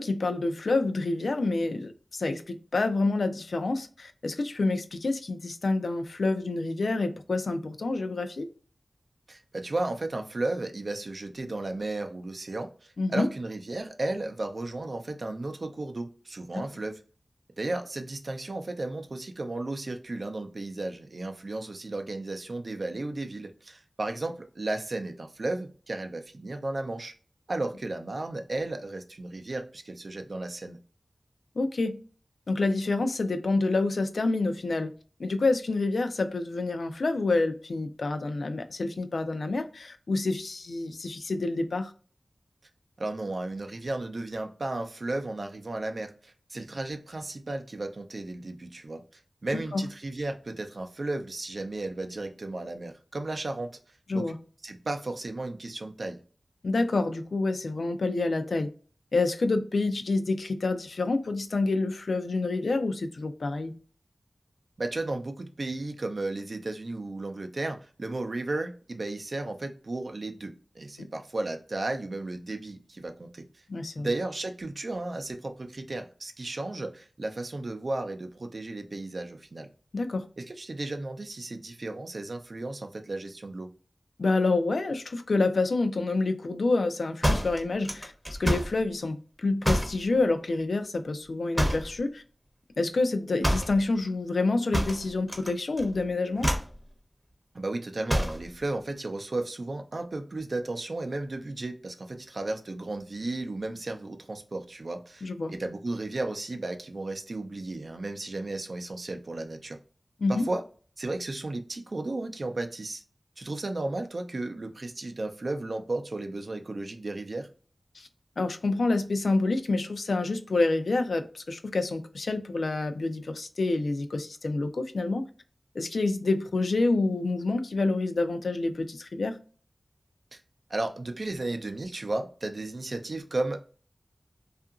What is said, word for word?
qui parlent de fleuves ou de rivières, mais ça explique pas vraiment la différence. Est-ce que tu peux m'expliquer ce qui distingue d'un fleuve d'une rivière et pourquoi c'est important en géographie? Bah, tu vois, en fait, un fleuve, il va se jeter dans la mer ou l'océan, alors Mhm. qu'une rivière, elle, va rejoindre en fait un autre cours d'eau, souvent un fleuve. D'ailleurs, cette distinction, en fait, elle montre aussi comment l'eau circule hein, dans le paysage et influence aussi l'organisation des vallées ou des villes. Par exemple, la Seine est un fleuve car elle va finir dans la Manche, alors que la Marne, elle, reste une rivière puisqu'elle se jette dans la Seine. Ok. Donc la différence, ça dépend de là où ça se termine au final. Mais du coup, est-ce qu'une rivière, ça peut devenir un fleuve ou elle finit par atteindre la mer, si elle finit par atteindre la mer, ou c'est fi- c'est fixé dès le départ? Alors non, hein, une rivière ne devient pas un fleuve en arrivant à la mer. C'est le trajet principal qui va compter dès le début, tu vois. Même une petite D'accord, rivière peut être un fleuve si jamais elle va directement à la mer, comme la Charente. je Donc, vois. c'est pas forcément une question de taille. D'accord, du coup, ouais, c'est vraiment pas lié à la taille. Et est-ce que d'autres pays utilisent des critères différents pour distinguer le fleuve d'une rivière ou c'est toujours pareil? Bah, tu vois, dans beaucoup de pays comme euh, les États-Unis ou l'Angleterre, le mot river, eh ben, il sert en fait pour les deux. Et c'est parfois la taille ou même le débit qui va compter. Ouais, c'est vrai. D'ailleurs, chaque culture hein, a ses propres critères, ce qui change la façon de voir et de protéger les paysages au final. D'accord. Est-ce que tu t'es déjà demandé si ces différences, elles influencent en fait la gestion de l'eau? Bah alors ouais, je trouve que la façon dont on nomme les cours d'eau, heu, ça influence leur image. Parce que les fleuves, ils sont plus prestigieux alors que les rivières, ça passe souvent inaperçu. Est-ce que cette di distinction joue vraiment sur les décisions de protection ou d'aménagement? Ah bah oui, totalement. Les fleuves, en fait, ils reçoivent souvent un peu plus d'attention et même de budget, parce qu'en fait, ils traversent de grandes villes ou même servent au transport, tu vois. Je Et vois. tu as beaucoup de rivières aussi bah, qui vont rester oubliées, hein, même si jamais elles sont essentielles pour la nature. Mmh. Parfois, c'est vrai que ce sont les petits cours d'eau hein, qui en pâtissent. Tu trouves ça normal, toi, que le prestige d'un fleuve l'emporte sur les besoins écologiques des rivières? Alors je comprends l'aspect symbolique, mais je trouve ça injuste pour les rivières, heu, parce que je trouve qu'elles sont cruciales pour la biodiversité et les écosystèmes locaux finalement. Est-ce qu'il existe des projets ou mouvements qui valorisent davantage les petites rivières? Alors, depuis les années deux mille, tu vois, tu as des initiatives comme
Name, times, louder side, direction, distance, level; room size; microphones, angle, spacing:
voice 1, 0.0-8.5 13.0-13.3 31.6-32.0 32.5-34.9 35.2-41.9 49.5-49.9 54.1-54.4 56.6-58.7 59.1-63.8 73.7-74.1 79.9-80.2 84.2-88.1 88.4-92.2 92.8-96.5 105.2-105.5 110.2-110.5 118.0-118.1 118.4-125.3 125.8-129.4, left 3 dB, 85° left, 0.3 m, -28 dB
voice 2, 9.3-17.0 17.6-27.1 27.5-30.8 43.0-49.0 49.4-53.8 54.1-54.3 54.6-56.2 64.8-73.6 74.0-79.7 80.4-83.7 97.5-109.8 110.3-110.6 111.0-113.0 113.4-117.5 130.3-130.4 130.7-133.6, right 2 dB, 65° right, 0.4 m, -34 dB
sound 1, 87.2-88.8 89.6-90.0 91.5-92.0 93.4-93.8 94.7-95.5 95.8-96.0 96.4-96.8 98.1-98.5, equal, 5° right, 0.6 m, -27 dB
2.7 x 2.4 x 2.4 m
cardioid pair, 40°, 0 cm